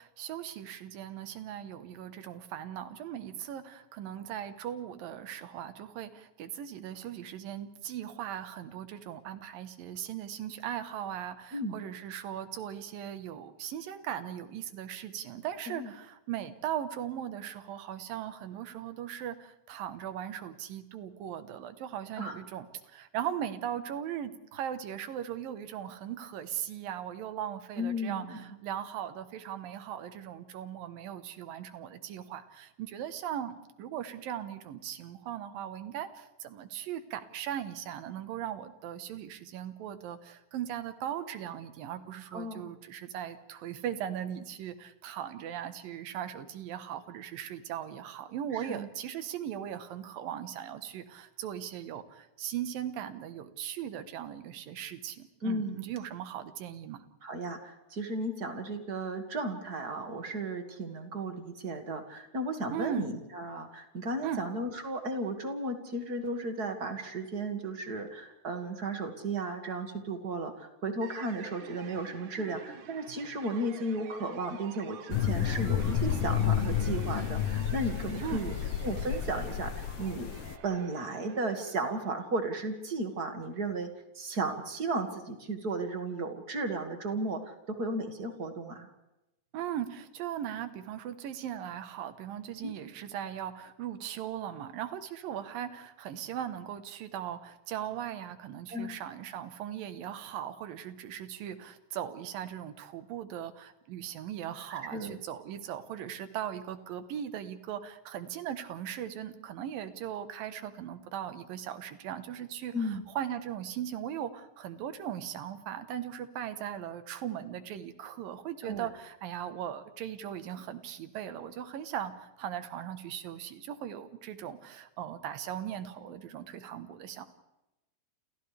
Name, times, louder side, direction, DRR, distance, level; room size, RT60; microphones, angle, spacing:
voice 1, 0.0-57.0 62.7-63.1 64.2-64.4 78.2-78.4 89.5-127.2, right 10 dB, 80° right, 10 dB, 3.0 m, -39 dB
voice 2, 27.8-28.4 42.3-42.7 48.7-48.9 55.4-55.9 57.2-78.6 78.8-80.4 80.6-83.9 84.1-88.9 92.6-92.8 98.7-98.9 104.7-105.2 112.7-113.0 118.6-118.9, right 2 dB, 35° right, 4 dB, 2.0 m, -34 dB
sound 1, 71.0-82.2, right 7 dB, 65° right, 2.8 m, -50 dB
sound 2, 75.1-80.6, left 9 dB, 80° left, 1.4 m, -31 dB
29.0 x 28.5 x 3.4 m, 0.93 s
omnidirectional pair, 4.0 m